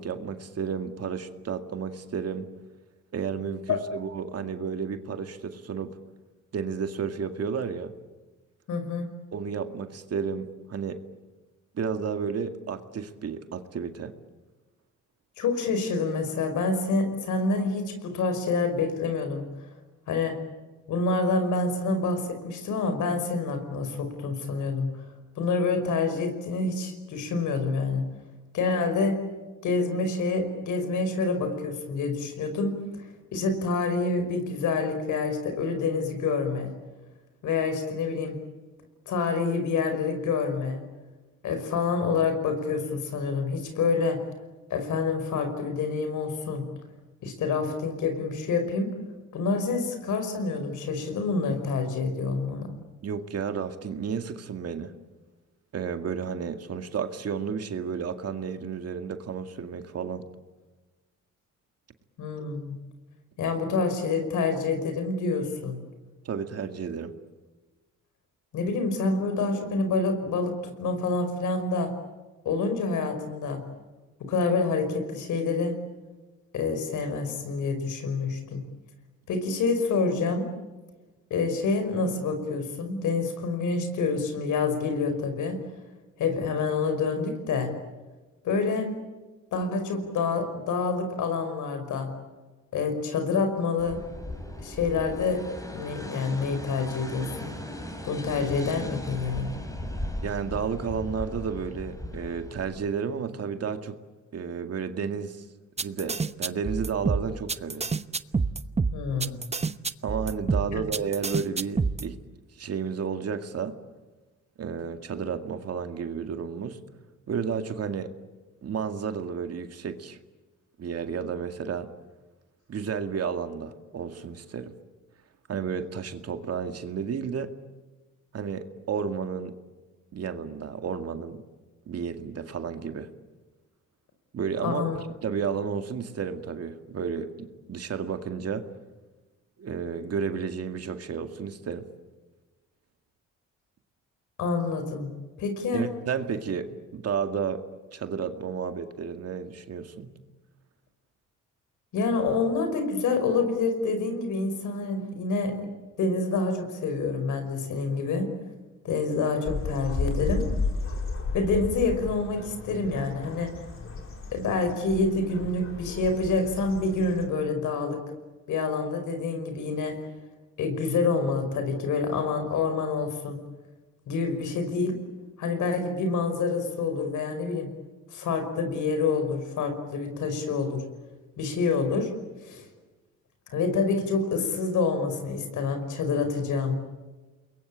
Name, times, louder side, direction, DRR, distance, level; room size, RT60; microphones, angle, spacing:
voice 1, 0.0-2.5 3.1-5.9 6.5-7.9 9.3-11.0 11.7-14.1 53.0-54.9 55.7-60.3 66.2-67.1 100.2-103.9 104.3-105.4 105.8-107.9 110.0-112.2 112.6-113.7 114.6-116.8 117.3-118.1 118.6-120.2 120.8-121.9 122.7-124.7 125.5-127.5 128.3-129.6 130.1-131.4 131.9-133.1 134.3-138.7 139.6-141.9 145.7-147.6 147.9-150.1, right 6 dB, 55° right, 8 dB, 2.2 m, -32 dB
voice 2, 8.7-9.1 15.4-19.4 20.1-20.4 20.9-24.9 25.4-28.0 28.5-29.2 29.6-32.7 33.3-36.7 37.4-38.4 39.1-40.8 41.4-44.2 44.7-46.6 47.2-48.9 49.3-52.7 62.2-62.7 63.4-65.8 68.5-71.9 72.5-73.6 74.3-75.7 76.5-78.6 79.3-80.5 81.3-85.6 86.2-87.7 88.4-88.9 89.5-92.1 92.7-94.0 94.6-95.4 95.7-97.5 98.0-99.6 108.9-109.4 110.8-110.9 134.6-135.0 144.4-145.1 145.4-145.8 151.9-155.5 156.0-158.3 158.8-160.4 161.3-163.5 164.3-168.0 168.5-169.9 170.6-173.4 174.1-175.0 175.4-177.7 178.1-180.8 181.4-182.1 182.4-182.6 183.5-186.7, left 4 dB, 75° left, 7 dB, 5.4 m, -27 dB
sound 1, 93.8-102.7, left 1 dB, 10° left, 6.1 m, -37 dB
sound 2, 105.8-112.0, right 4 dB, 20° right, 0.9 m, -27 dB
sound 3, 159.4-167.2, left 3 dB, 45° left, 4.4 m, -33 dB
29.0 x 22.0 x 8.8 m, 1.2 s
cardioid pair, 90°, 30 cm